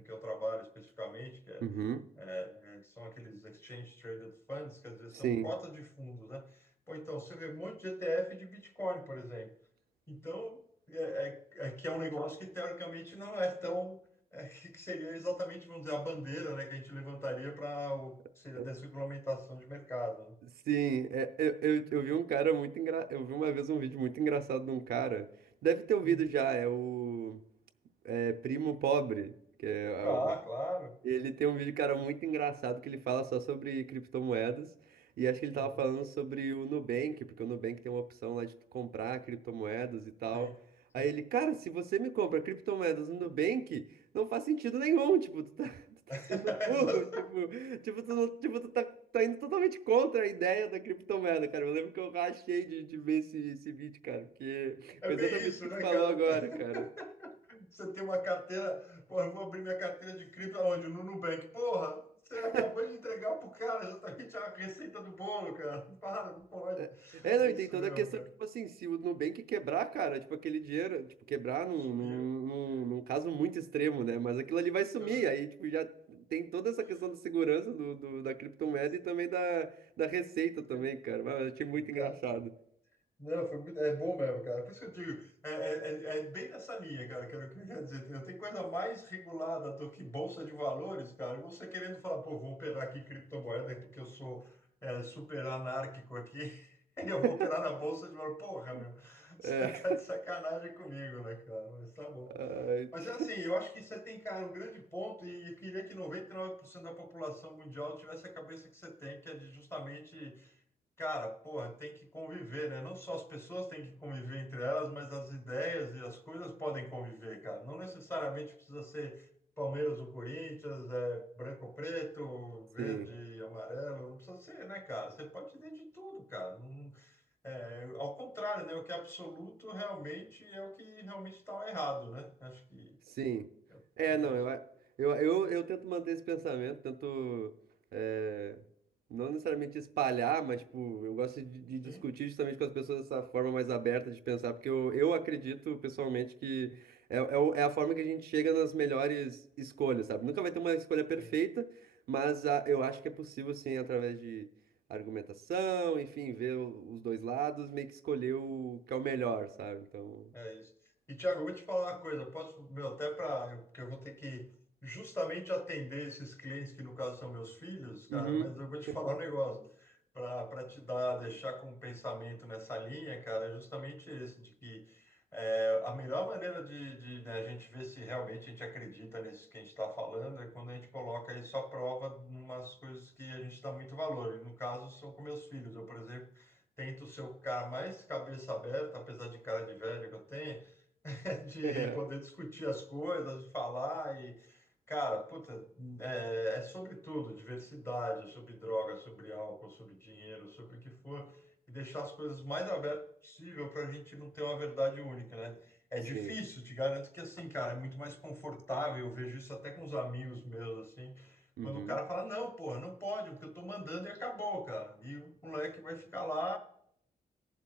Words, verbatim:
que eu trabalho especificamente, que é, uhum. é, é, são aqueles Exchange Traded Funds, quer dizer, são Sim. cotas de fundos, né? Pô, então, você vê um monte de E T F de Bitcoin, por exemplo. Então, é, é, é que é um negócio que, teoricamente, não é tão... É, que seria exatamente, vamos dizer, a bandeira, né, que a gente levantaria para a desregulamentação de mercado. Né? Sim, é, eu, eu, eu vi um cara muito engraçado, eu vi uma vez um vídeo muito engraçado de um cara, deve ter ouvido já, é o é, Primo Pobre, que é... Ah, claro. Ele tem um vídeo, cara, muito engraçado, que ele fala só sobre criptomoedas, e acho que ele tava falando sobre o Nubank, porque o Nubank tem uma opção lá de tu comprar criptomoedas e tal. É. Aí ele, cara, se você me compra criptomoedas no Nubank, não faz sentido nenhum, tipo, tu tá, tu tá sendo burro, tipo, tipo, tu, não- tipo, tu tá, tá indo totalmente contra a ideia da criptomoeda, cara. Eu lembro que eu rachei de, de ver esse, esse vídeo, cara, porque É foi bem exatamente o isso, que tu né, falou cara? agora, cara. Você tem uma carteira, porra, eu vou abrir minha carteira de cripto aonde? No Nubank. Porra, você acabou de entregar pro cara exatamente a receita do bolo, cara. Para, não pode. É, não, É e tem isso toda a mesmo, questão, cara. tipo assim, se o Nubank quebrar, cara, tipo, aquele dinheiro, tipo, quebrar num, Sumiu. num, num, num caso muito extremo, né? Mas aquilo ali vai sumir, aí, tipo, já tem toda essa questão da segurança do, do- da criptomoeda e também da, da receita também, cara. Mas eu achei muito engraçado. Não, foi muito, é bom mesmo, cara. Por isso que eu digo, é, é, é é bem nessa linha, cara, que eu queria dizer. Tem tem coisa mais regulada do que bolsa de valores, cara. E você querendo falar, pô, vou operar aqui criptomoeda porque eu sou é, super anárquico aqui e eu vou operar na bolsa de valores. Porra, meu, você É. tá de sacanagem comigo, né, cara? Mas tá bom. Ai, Mas é assim, eu acho que você tem, cara, um grande ponto e eu queria que noventa e nove por cento da população mundial tivesse a cabeça que você tem, que é de justamente, cara, porra, tem que conviver, né? Não só as pessoas têm que conviver entre elas, mas as ideias e as coisas podem conviver, cara. Não necessariamente precisa ser Palmeiras ou Corinthians, é branco ou preto, verde sim. e amarelo, não precisa ser, né, cara? Você pode ter de tudo, cara. Não- é, ao contrário, né? O que é absoluto realmente é o que realmente está errado, né? Acho que Sim. é É, é não, eu, isso. eu, eu, eu tento manter esse pensamento, tento é, não necessariamente espalhar, mas tipo, eu gosto de, de Sim, discutir justamente com as pessoas dessa forma mais aberta de pensar, porque eu, eu acredito pessoalmente que é, é, o- é a forma que a gente chega nas melhores escolhas, sabe? Nunca vai ter uma escolha sim, perfeita, mas a- eu acho que é possível, sim, através de argumentação, enfim, ver o- os dois lados, meio que escolher o que é o melhor, sabe? Então, é isso. E, Thiago, eu vou te falar uma coisa, posso, meu, até para, porque eu vou ter que justamente atender esses clientes que no caso são meus filhos, cara, mas uhum, eu vou te falar um negócio, para para te dar, deixar com um pensamento nessa linha, cara, é justamente esse, de que é, a melhor maneira de, de, né, a gente ver se realmente a gente acredita nisso que a gente está falando é quando a gente coloca isso à prova em umas coisas que a gente dá muito valor. E no caso são com meus filhos. Eu, por exemplo, tento ser o cara mais cabeça aberta, apesar de cara de velho que eu tenho, de poder discutir as coisas, de falar e, cara, puta, é, é sobre tudo, diversidade, é sobre droga, sobre álcool, sobre dinheiro, sobre o que for, e deixar as coisas mais abertas possível para a gente não ter uma verdade única, né? É sim. difícil, te garanto que assim, cara, é muito mais confortável, eu vejo isso até com os amigos meus, assim, quando o cara Uhum. fala, não, porra, não pode, porque eu tô mandando e acabou, cara. E o moleque vai ficar lá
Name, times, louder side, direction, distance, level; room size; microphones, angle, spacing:
voice 1, 0.0-1.7 2.2-9.5 10.1-14.0 14.3-20.4 26.0-26.2 30.0-31.0 35.5-35.8 40.3-40.6 41.0-41.1 46.1-47.3 55.0-68.3 71.8-72.3 75.0-75.3 80.7-80.8 81.7-82.2 83.2-102.4 102.9-110.5 111.0-119.3 119.6-133.0 133.7-133.8 134.2-134.4 141.8-142.0 151.2-151.3 160.3-160.7 161.1-164.5 164.8-216.6, equal, 15° left, 1.0 m, -40 dB
voice 2, 1.6-2.1 5.1-5.5 18.5-18.7 20.7-25.3 25.6-27.4 28.0-29.3 29.6-30.3 31.0-34.7 35.2-40.5 40.9-43.8 44.1-45.8 46.3-47.1 47.3-55.4 55.8-56.9 62.5-62.7 66.8-66.9 67.2-68.1 68.4-82.5 97.2-97.5 98.7-98.8 99.4-99.8 102.3-102.9 122.8-123.1 133.2-133.5 134.0-134.6 135.0-137.5 137.9-138.6 139.1-151.7 152.1-154.5 154.9-160.3 168.1-168.5 191.6-192.0 206.1-206.4 211.6-212.0, right 7 dB, 80° right, 0.6 m, -33 dB
19.5 x 7.2 x 2.3 m
wide cardioid pair, 160°, 16 cm